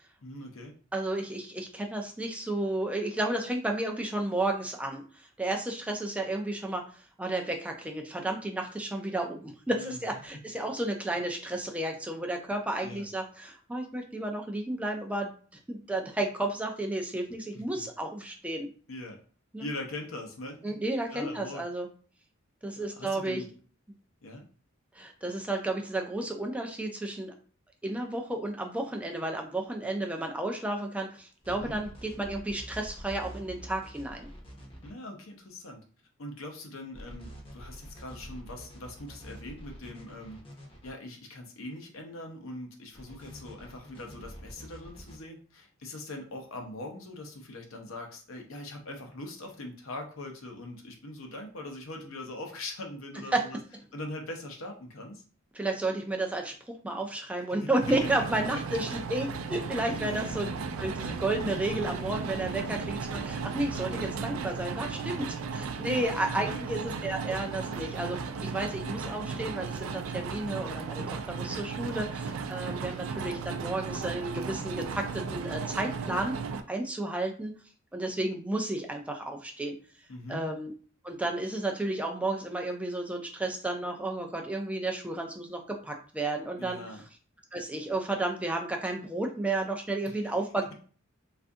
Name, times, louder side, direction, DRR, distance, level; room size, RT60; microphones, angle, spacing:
voice 1, 0.2-0.8 9.7-10.0 10.4-10.7 12.8-13.0 17.5-17.9 18.9-19.2 19.6-20.7 21.1-21.6 22.8-23.5 24.2-24.5 31.5-31.8 34.8-35.8 36.2-40.4 40.8-53.6 53.9-55.2 57.3-57.4 58.0-58.6 59.9-60.5 62.5-62.6 65.2-65.5 65.8-66.1 66.4-66.8 68.8-69.1 80.1-80.5 86.6-87.0 90.1-90.2, left 1 dB, 75° left, 3 dB, 0.7 m, -42 dB
voice 2, 0.9-6.8 7.2-15.3 15.7-18.7 19.5-19.7 20.6-21.9 22.6-23.4 24.9-27.3 27.8-34.3 53.3-53.4 55.5-60.5 60.8-77.5 77.9-79.7 80.3-80.7 81.0-86.8 87.5-90.7, right 2 dB, 5° right, 2 dB, 0.3 m, -32 dB
sound 1, 31.4-34.9 36.9-40.9 42.9-45.2, equal, 25° left, 0.7 m, -46 dB
sound 2, 57.8-76.6, right 5 dB, 80° right, 0.4 m, -35 dB
2.6 x 2.4 x 3.4 m, 0.41 s
head